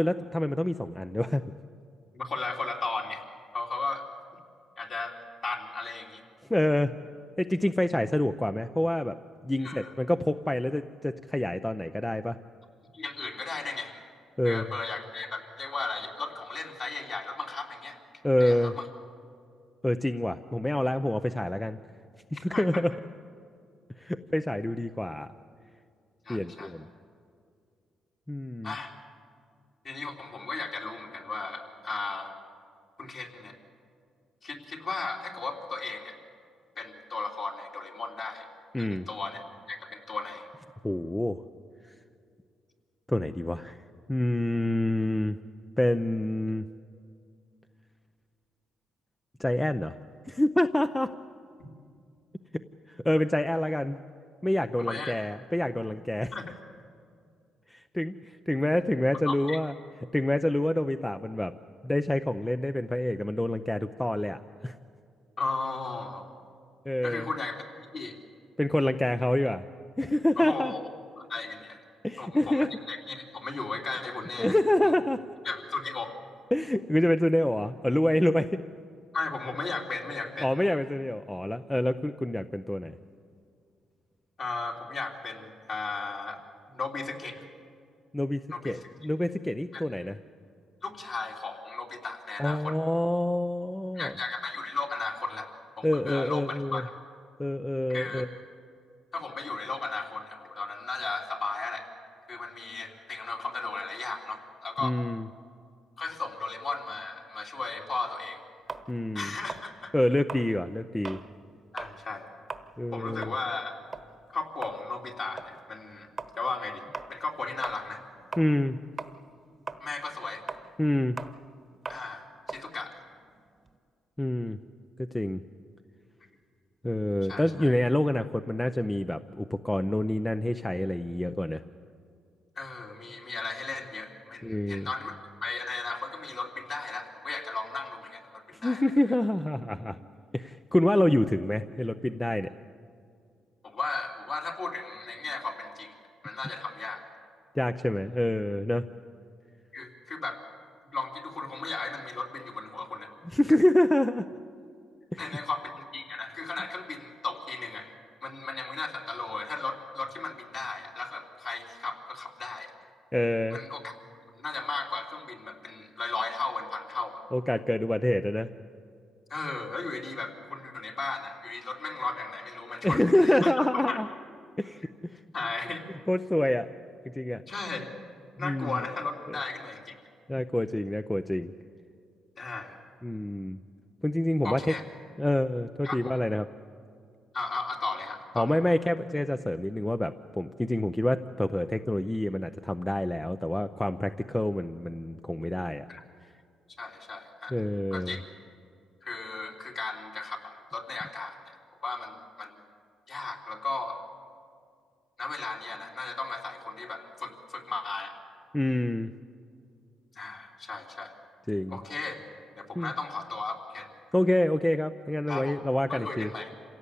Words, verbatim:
แล้วทำไมมันต้องมีสองอันด้วยมันคนละคนละตอนไงเขาเขาก็อาจจะตันอะไรอย่างนี้เออจริงๆไฟฉายสะดวกกว่าไหมเพราะว่าแบบยิงเสร็จมันก็พกไปแล้วจะจะขยายตอนไหนก็ได้ปะอย่างอื่นก็ได้ได้ไงเออเอออยากแบบเรียกว่าอะไรรถของเล่นไซส์ใหญ่ๆรถบังคับอย่างเงี้ยเออเออจริงว่ะผมไม่เอาแล้วผมเอาไฟฉายแล้วกันไฟฉายดูดีกว่าเปลี่ยนเปลี่ยนอืมทีนี้ผมผมก็อยากจะรู้เหมือนกันว่าอ่าคุณเคนเนี่ยคิดคิดว่าถ้าเกิดว่าตัวเองเนี่ยเป็นตัวละครในโดเรมอนได้ตัวเนี่ยอยากจะเป็นตัวไหนโอ้โหตัวไหนดีวะอืมเป็นใจแอนเหรอเออเป็นใจแอนแล้วกันไม่อยากโดนรังแกไม่อยากโดนรังแกถึงถึงแม้ถึงแม้จะรู้ว่าถึงแม้จะรู้ว่าโนบิตะมันแบบได้ใช้ของเล่นได้เป็นพระเอกแต่มันโดนรังแกทุกตอนเลยอ่ะอ๋อเออคือคุณอยากเป็นอีกเป็นคนรังแกเขาดีกว่าโอ้อะไรกันเนี่ยผมผมอย่างนี้ผมไม่อยู่ใกล้ๆคุณแน่แบบซูเนโอะคือจะเป็นซูเนโอะอ๋อรวยรวยไม่ผมผมไม่อยากเป็นไม่อยากเป็นอ๋อไม่อยากเป็นซูเนโอะอ๋อแล้วเออแล้วคุณคุณอยากเป็นตัวไหนอ่าผมอยากเป็นอ่าโนบิสเกะโนบิสเกะโนบิสเกะนี่ตัวไหนนะลูกชายของโนบิตะในอนาคตอยากอยากจะไปอยู่ในโลกอนาคตแล้วผมเบื่อโลกปัจจุบันเออเออคือถ้าผมไปอยู่ในโลกอนาคตตอนนั้นน่าจะสบายแล้วแหละคือมันมีสิ่งอำนวยความสะดวกหลายๆอย่างเนาะแล้วก็ค่อยส่งโดเรมอนมามาช่วยพ่อตัวเองอืมเออเลือกดีว่ะเลือกดีใช่ผมรู้สึกว่าครอบครัวของโนบิตะเนี่ยมันจะว่าไงดีเป็นครอบครัวที่น่ารักนะอืมแม่ก็สวยอืมอ่าชิซุกะอืมก็จริงเออก็อยู่ในโลกอนาคตมันน่าจะมีแบบอุปกรณ์โน่นนี่นั่นให้ใช้อะไรเยอะกว่านะเออมีมีอะไรให้เล่นเยอะเห็นตอนที่มันไปในอนาคตก็มีรถบินได้แล้วก็อยากจะลองนั่งดูเหมือนกันรถบินได้คุณว่าเราอยู่ถึงไหมในรถบินได้เนี่ยผมว่าผมว่าถ้าพูดถึงในแง่ความเป็นจริงมันน่าจะทำยากยากใช่ไหมเออเนอะคือคือแบบลองคิดดูคุณคงไม่อยากให้มันมีรถบินอยู่บนหัวคุณนะในในความเป็นจริงอะนะคือขนาดเครื่องบินตกทีหนึ่งอะมันมันยังไม่น่าสันตโลเลยถ้ารถรถที่มันบินได้อะแล้วแบบใครขับก็ขับได้เออมันโอกาสน่าจะมากกว่าเครื่องบินแบบเป็นร้อยร้อยเท่าเป็นพันเท่าโอกาสเกิดอุบัติเหตุนะเออแล้วอยู่ดีแบบคุณอยู่ในบ้านอะอยู่ดีรถแม่งร้อนอย่างไหนไม่รู้มันชนหายโคตรสวยอะจริงๆอะใช่น่ากลัวนะถ้ารถได้ขึ้นมาจริงน่ากลัวจริงน่ากลัวจริงอ่าอืมจริงๆผมว่าเทคเออโทษทีว่าอะไรนะครับเอาเอาเอาต่อเลยครับอ๋อไม่ไม่แค่แค่จะเสริมนิดนึงว่าแบบผมจริงๆผมคิดว่าเผลอๆเทคโนโลยีมันอาจจะทำได้แล้วแต่ว่าความ practical มันมันคงไม่ได้อ่ะใช่ใช่เออก็จริงคือคือการจะขับรถในอากาศเนี่ยผมว่ามันมันยากแล้วก็ณเวลานี้นะน่าจะต้องอาศัยคนที่แบบฝึกฝึกมาอ่ะอืมอ่าใช่ใช่จริงโอเคเดี๋ยวผมน่าต้องขอตัวครับโอเคโอเคครับงั้นเราไว้เราว่ากันอีกที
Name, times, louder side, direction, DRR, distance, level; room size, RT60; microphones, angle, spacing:
voice 1, 0.0-1.4 6.5-6.9 7.4-9.2 9.4-12.4 14.4-14.7 18.2-18.7 19.8-21.8 22.3-22.9 24.0-25.3 26.3-26.9 28.3-28.7 38.7-39.1 40.8-41.4 43.1-43.8 44.1-45.4 45.8-46.7 49.4-49.9 50.3-51.1 52.9-54.0 54.4-56.3 57.7-59.7 60.1-61.5 61.8-64.8 66.9-67.3 68.6-69.6 70.0-70.7 72.0-72.7 74.4-75.2 76.5-78.6 80.4-82.9 88.1-88.4 88.6-90.2 92.4-94.1 95.8-96.8 97.4-98.3 104.8-105.3 108.9-109.3 109.9-111.2 112.8-113.3 118.4-118.8 120.8-121.2 124.2-124.6 125.0-125.4 126.8-131.6 134.4-134.9 138.6-140.0 140.3-142.5 147.5-148.8 153.3-154.3 155.1-155.3 163.1-163.6 167.3-168.5 172.8-174.1 174.6-175.2 176.1-176.7 177.1-177.4 178.4-178.8 180.3-181.5 183.0-183.6 184.0-184.7 185.2-186.5 188.4-195.9 197.5-198.2 208.5-209.1 211.5-211.8 212.8-212.9 214.1-216.3, left 1 dB, 10° left, 9 dB, 0.6 m, -27 dB
voice 2, 2.1-3.2 3.5-4.1 4.8-5.2 5.4-6.2 9.6-9.9 12.9-14.1 14.4-18.0 18.4-18.9 22.5-22.8 26.2-26.7 28.6-28.9 29.8-32.4 33.0-33.5 34.4-36.1 36.8-38.5 38.8-40.5 54.8-55.2 56.3-56.4 59.3-59.6 65.4-66.3 67.0-67.6 67.9-68.2 70.4-70.8 71.2-71.8 72.2-74.6 75.5-76.1 79.1-80.5 84.4-86.4 86.7-87.4 88.5-88.8 89.7-89.8 90.8-92.8 93.9-96.9 97.9-98.3 99.1-101.9 102.3-105.0 106.0-108.4 109.1-109.9 111.7-112.3 112.9-113.7 114.3-116.1 116.4-116.8 117.1-118.0 119.8-120.4 121.9-123.0 127.3-127.7 132.6-135.2 135.4-138.8 143.6-146.0 146.2-147.0 149.7-150.4 150.9-153.1 155.2-157.9 158.2-162.7 163.5-163.9 164.4-167.2 169.3-174.0 175.3-175.8 177.5-177.9 178.4-179.9 182.4-182.7 184.4-184.8 185.8-186.0 187.3-188.5 195.9-196.0 196.8-197.6 197.9-198.2 199.0-201.6 201.8-202.6 203.1-204.0 205.2-208.2 210.2-211.1 211.7-212.2 212.6-213.9 215.3-215.6 215.9-216.5, left 3 dB, 50° left, 0 dB, 3.4 m, -35 dB
sound 1, 108.7-111.3 111.7-112.0 112.3-118.7 119.0-123.8, right 4 dB, 30° right, 1.2 m, -41 dB
27.0 x 16.5 x 8.4 m, 2.3 s
cardioid pair, 90°, 0 cm